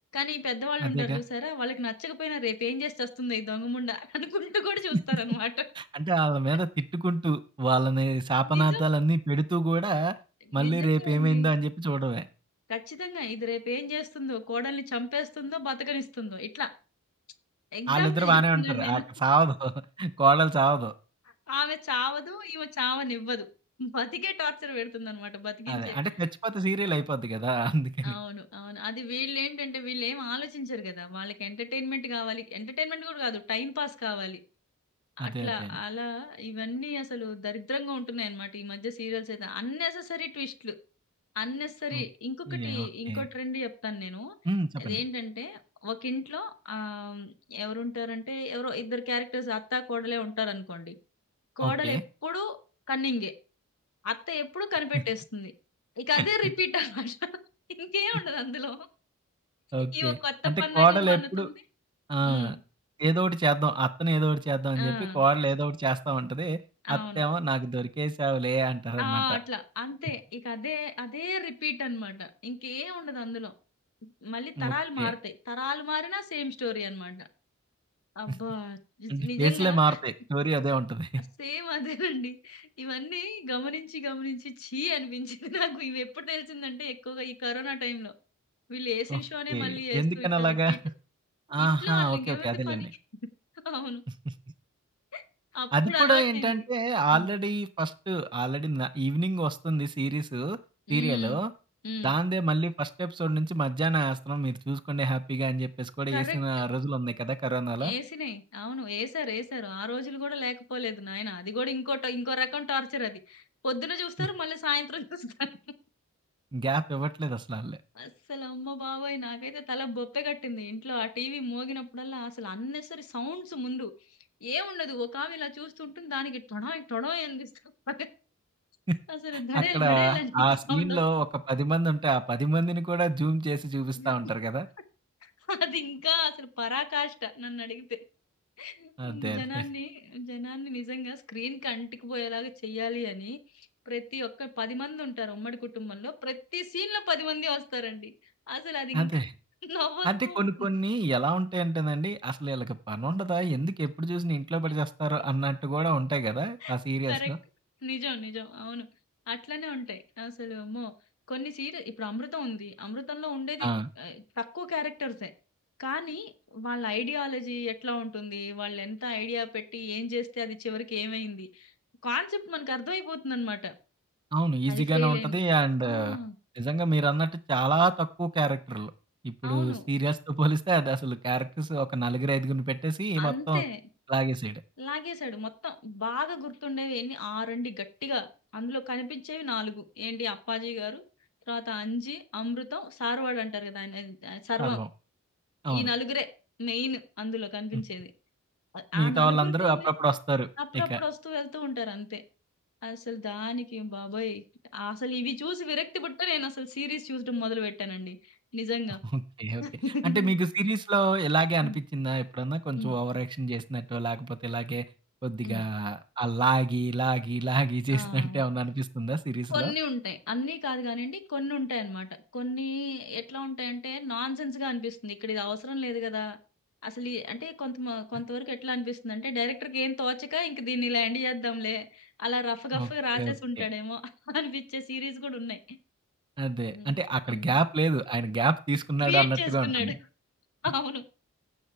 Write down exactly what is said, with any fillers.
కానీ పెద్దవాళ్ళుంటారు అదేగా. చూసారా? వాళ్ళకి నచ్చకపోయినా రేపేం చేసి చస్తుందో ఈ దొంగ ముండ అనుకుంటూ కూడా చూస్తారనమాట. అంటే ఆళ్ళ మీద తిట్టుకుంటూ, వాళ్ళని నిజం. శాపనార్థాలన్నీ పెడుతూ గూడా, మళ్ళీ నిజంగా అండి. రేపేమైందో అని జెప్పి చూడడమే. ఖచ్చితంగా. ఇది రేపేం జేస్తుందో, కోడల్ని చంపేస్తుందో, బతకనిస్తుందో ఇట్లా. ఆళ్ళిద్దరూ ఎగ్జాంపుల్ బానే ఉంటారు. చెప్తున్నాను నేను. అక్కడ సావదు. కోడలు సావదు. ఆమె చావదు, ఈమె చావనివ్వదు. బతికే టార్చర్ పెడుతుందనమాట అదే. బతికించే. అంటే చచ్చిపోతే సీరియల్ అయిపోద్ది గదా! అందుకని. అవును. అవును. అది వీళ్ళేంటంటే వీళ్ళేం ఆలోచించరు గదా! వాళ్ళకి ఎంటర్‌టైన్‌మెంట్ గావాలి. ఎంటర్‌టైన్‌మెంట్ గూడా గాదు. టైమ్ పాస్ కావాలి. అదే. అట్లా అదే అండి. అలా ఇవన్నీ అసలు దరిద్రంగా ఉంటున్నాయన్నమాట. ఈ మధ్య సీరియల్స్ అయితే. అన్నెసెసరీ ట్విస్ట్‌లు. Unnecessary okay. ఇంకొకటి ఓకే. ఇంకో ట్రెండ్ జెప్తాను నేను. హ్మ్. చెప్పండి. అదేంటంటే ఒక ఇంట్లో ఆహ్, ఎవరుంటారంటే ఎవరో ఇద్దరు క్యారెక్టర్స్ అత్త, కోడలే ఉంటారనుకోండి. ఓకే. కోడలెప్పుడూ కన్నింగే. అత్త ఎప్పుడు కనిపెట్టేస్తుంది. ఇక అదే రిపీట్ అన్నమాట. ఇంకేం ఉండదు అందులో. ఓకే. ఈమె కొత్త అంటే పన్నాగం కోడలెప్పుడు పన్నుతుంది. ఆ! హ్మ్. ఏదో ఒకటి చేద్దాం. అత్తని ఏదో ఒకటి చేద్దాం అని జెప్పి, ఆ! కోడలు ఏదో ఒకటి చేస్తా ఉంటది. అవును. అత్తేమో నాకు దొరికేసావులే ఆ! అంటారనమాట. అట్లా. అంతే. ఇక అదే, అదే రిపీట్ అన్నమాట. ఇంకేం ఉండదు అందులో. మళ్ళీ తరాలు ఓకే. మారతాయి. తరాలు మారినా సేమ్ స్టోరీ అన్నమాట. అబ్బా! నిజ్ అంటే నిజంగా ఫేసులే మారతాయి. స్టోరీ అదే ఉంటది. సేమ్ అదేనండి. ఇవన్నీ గమనించి, గమనించి ఛీ అనిపించింది నాకు. ఇవెప్పుడు తెలిసిందంటే ఎక్కువగా ఈ కరోనా టైంలో. వీళ్ళు ఏసిన షోనే ఓకే. మళ్ళీ ఏస్తూ ఎందుకని ఇట్లా అలాగా? రిపీట్. ఇంట్లో ఆహా! వాళ్ళు ఓకే. ఓకే. ఇంకేముంది పని. అదేలెండి. అవును. అది అప్పుడు కూడా అలవాటయింది. ఏంటంటే హ్మ్. ఆల్రెడీ ఫస్ట్ ఆల్రెడీ న ఈవినింగ్ వస్తుంది సీరీసు, సీరియలు. హ్మ్. హ్మ్. దానిదే మళ్ళీ ఫస్ట్ ఎపిసోడ్ నుంచి మధ్యాహ్నం ఏస్తున్నాం. మీరు చూసుకోండి హ్యాపీగా అని జెప్పేసి కూడా ఏసిన కరెక్ట్. రోజులున్నాయి కదా! కరోనాలో. ఏసినయి. అవును. ఏసారు. ఏసారు. ఆ రోజులు గూడా లేకపోలేదు నాయన. అది గూడా ఇంకోట ఇంకో రకం టార్చర్ అది. పొద్దున జూస్తారు, మళ్ళీ సాయంత్రం చూస్తారు. గ్యాప్ ఇవ్వట్లేదసల ఆళ్ళు. అస్సలు అమ్మ బాబోయ్! నాకైతే తల బొప్పే కట్టింది. ఇంట్లో ఆ టీవీ మోగినప్పుడల్లా అసలు అన్నెసెసరీ సౌండ్స్ ముందు. ఏముండదు. ఒకామె ఇలా చూస్తుంటుంది. దానికి టొడాయ్ టొడాయ్ అనిపిస్తుంది. అసలు ధడేల్ అక్కడ ధడేల్ అని ఆ సౌండ్ సీన్‌లో వస్తుంది. ఒక పది మందుంటే, ఆ పది మందిని కూడా జూమ్ చేసి చూపిస్తా ఉంటారు గదా! అది ఇంకా అసలు పరాకాష్ట నన్నడిగితే. హ్మ్. అదే. అదే. జనాన్ని, జనాన్ని నిజంగా స్క్రీన్‌కి అంటుకుపోయేలాగా చెయ్యాలి అని ప్రతి ఒక్క పది మందుంటారు ఉమ్మడి కుటుంబంలో. ప్రతి సీన్‌లో పది మంది వస్తారండి. అసలదింకా అదే. అంటే నవ్వొస్తూ కొన్ని ఉంటుంది. కొన్ని ఎలా ఉంటాయంటేనండి, అసలు ఈళ్ళకి పనుండదా? ఎందుకు ఎప్పుడు చూసినా ఇంట్లో పడి చస్తారు అన్నట్టు గూడా ఉంటాయి గదా! ఆ సీరియల్స్‌లో. కరెక్ట్. నిజం. నిజం. అవును. అట్లనే ఉంటాయి. అసలు అమ్మో! కొన్ని సీరి ఇప్పుడు 'అమృతం' ఉంది. 'అమృతంలో' ఉండేది ఆ! ఆహ్, తక్కువ క్యారెక్టర్సే. కానీ వాళ్ళ ఐడియాలజీ ఎట్లా ఉంటుంది? వాళ్ళెంత ఐడియా పెట్టి ఏం చేస్తే అది చివరికి ఏమైంది? కాన్సెప్ట్ మనకు అర్థమైపోతుందన్నమాట. అవును. అది ఈజీగానే ఫెయిల్ ఉంటది. అయింది. అండ్ ఆ! నిజంగా మీరన్నట్టు చాలా తక్కువ క్యారెక్టర్‌లు. ఇప్పుడు అవును. సీరియల్స్‌తో పోలిస్తే అదసలు క్యారెక్టర్స్ ఒక నలుగురు, ఐదుగురిని పెట్టేసి మొత్తం అంతే. లాగేసేయడం. లాగేసాడు. మొత్తం బాగా గుర్తుండేవి ఎన్ని ఆరండి గట్టిగా. అందులో కనిపించేవి నాలుగు. ఏంటి 'అప్పాజీ గారు', తర్వాత 'అంజి', 'అమృతం', 'సార్వాడు' అంటారు గదా! ఆయన ఆహ్, 'సర్వం' సర్వం. ఈ అవును. నలుగురే మెయిన్ అందులో హ్మ్. కనిపించేది. అ ఆ మిగతా వాళ్ళందరూ నలుగురితోనే అప్పుడప్పుడొస్తారు ఇక. అప్పుడప్పుడు వస్తూ వెళ్తూ ఉంటారు అంతే. అసలు దానికి బాబోయ్! అసలు ఇవి చూసి విరక్తి పుట్ట నేనసలు సీరీస్ చూడటం మొదలుపెట్టానండి. నిజంగా. ఓకే. ఓకే. అంటే మీకు సీరీస్‌లో ఇలాగే హ్మ్. అనిపిచ్చిందా ఎప్పుడన్నా? కొంచెం హ్మ్. ఓవర్ యాక్షన్ చేసినట్టో, లేకపోతే ఇలాగే కొద్దిగా హ్మ్. ఆహ్, లాగి, లాగి, లాగి ఆ! చేసినట్టు ఏమన్నా అనిపిస్తుందా సీరీస్‌లో? కొన్ని ఉంటాయి. అన్నీ కాదు గానండి. కొన్ని ఉంటాయన్నమాట. కొన్ని ఎట్లా ఉంటాయంటే నాన్‌సెన్స్‌గా అనిపిస్తుంది. ఇక్కడ ఇది అవసరం లేదు గదా! అసలు ఈ అంటే కొంత మ కొంతవరకు ఎట్లా అనిపిస్తుందంటే డైరెక్టర్‌కి ఏం తోచక ఇంక దీన్ని ఇలా ఎండ్ చేద్దాంలే. అలా రఫ్ గఫ్‌గా ఓకే. రాసేసి ఓకే. ఉంటాడేమో అనిపించే సీరీస్ గూడా ఉన్నాయి. అదే. హ్మ్. అంటే అక్కడ హ్మ్. గ్యాప్ లేదు. ఆయన గ్యాప్ తీసుకున్నాడు క్రియేట్ అన్నట్టుగా చేసుకున్నాడు. ఉంటుంది. అవును.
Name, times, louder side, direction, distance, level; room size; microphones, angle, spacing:
voice 1, 0.1-5.5 8.5-8.8 10.6-11.5 12.7-16.7 17.7-19.0 21.5-23.5 23.8-26.0 28.0-34.4 35.2-40.7 41.3-44.3 44.8-50.9 51.6-52.6 52.9-53.3 54.0-55.5 56.0-57.2 57.8-58.9 59.7-61.5 62.2-62.5 64.8-65.2 66.8-67.2 69.0-73.5 74.0-77.2 78.2-80.0 81.4-88.1 88.7-90.8 91.6-92.8 93.6-94.0 95.1-95.2 95.5-96.6 97.1-97.3 100.9-101.4 101.8-102.1 106.1-106.4 107.8-115.5 118.0-123.9 124.4-127.5 127.9-128.1 129.1-130.3 130.7-131.0 134.0-134.1 135.5-137.9 138.6-143.4 143.9-148.1 148.5-149.1 149.6-150.7 156.6-156.7 157.1-157.3 157.8-158.9 159.3-160.9 161.3-163.7 164.0-165.3 165.8-171.7 172.0-173.7 174.7-175.4 175.8-176.3 179.4-179.8 183.2-183.8 184.8-188.3 188.5-191.0 191.5-194.8 195.7-196.3 196.6-198.1 198.7-199.9 200.6-202.2 202.8-204.4 204.7-208.2 208.5-209.0 209.6-210.3 211.6-211.8 212.8-213.0 215.4-215.7 217.9-218.4 219.5-226.4 226.8-234.0 234.3-235.8 236.7-237.0 237.3-237.6 239.0-239.9 240.6-241.0, left 4 dB, 75° left, 1.0 m, -33 dB
voice 2, 0.8-1.2 5.1-5.2 5.9-10.2 10.5-12.3 17.9-20.9 25.7-28.2 35.2-35.7 41.9-42.0 42.5-43.2 44.4-45.0 51.6-52.0 56.1-56.2 59.7-60.2 60.4-61.5 62.1-62.6 63.0-66.6 66.9-69.4 74.6-75.1 78.3-78.4 79.1-81.2 89.1-89.2 89.5-90.9 91.5-92.9 94.3-94.4 95.7-100.6 100.9-101.5 102.0-107.9 114.2-114.3 116.5-117.8 128.9-129.0 129.3-134.7 139.0-139.6 148.9-149.3 150.0-157.4 163.6-163.9 174.3-176.2 176.6-178.9 179.2-183.6 184.1-184.6 194.6-194.9 195.6-195.9 197.7-197.8 198.9-201.0 209.1-209.7 210.0-214.8 215.2-219.7 232.7-232.9 233.2-233.6 236.4-239.9, right 3 dB, 20° right, 0.4 m, -27 dB
16.0 x 6.5 x 3.4 m
head